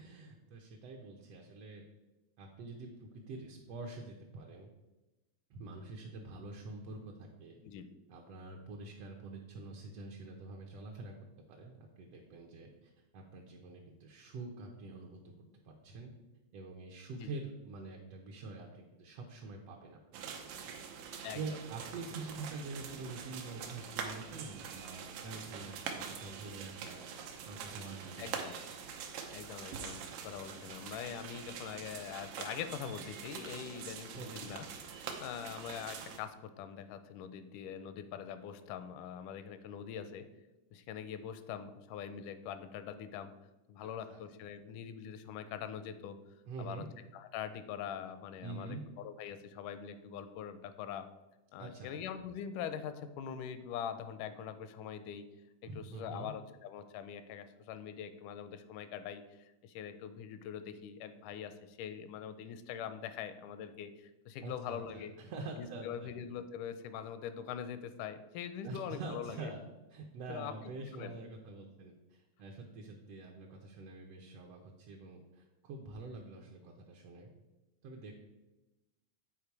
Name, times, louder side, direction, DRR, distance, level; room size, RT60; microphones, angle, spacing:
voice 1, 0.0-1.8 2.4-4.7 5.5-7.6 8.1-11.1 11.5-15.3 15.6-16.1 16.5-20.5 21.3-27.0 27.5-28.5 34.1-34.5 44.1-44.3 46.5-46.9 48.4-48.8 51.6-52.0 55.6-56.3 64.4-66.1 68.6-69.6 69.9-77.3 77.8-78.1, right 3 dB, 75° right, 0 dB, 1.5 m, -46 dB
sound 1, 20.1-36.2, right 6 dB, 90° right, 2.5 m, -45 dB
voice 2, 28.2-28.6 29.3-40.3 40.7-43.3 43.7-46.2 46.6-46.8 47.1-51.1 51.5-55.2 55.6-65.1 65.6-69.5 70.3-70.5 70.9-71.1, left 8 dB, 85° left, 10 dB, 2.0 m, -43 dB
8.7 x 4.5 x 4.6 m, 1.1 s
omnidirectional pair, 3.7 m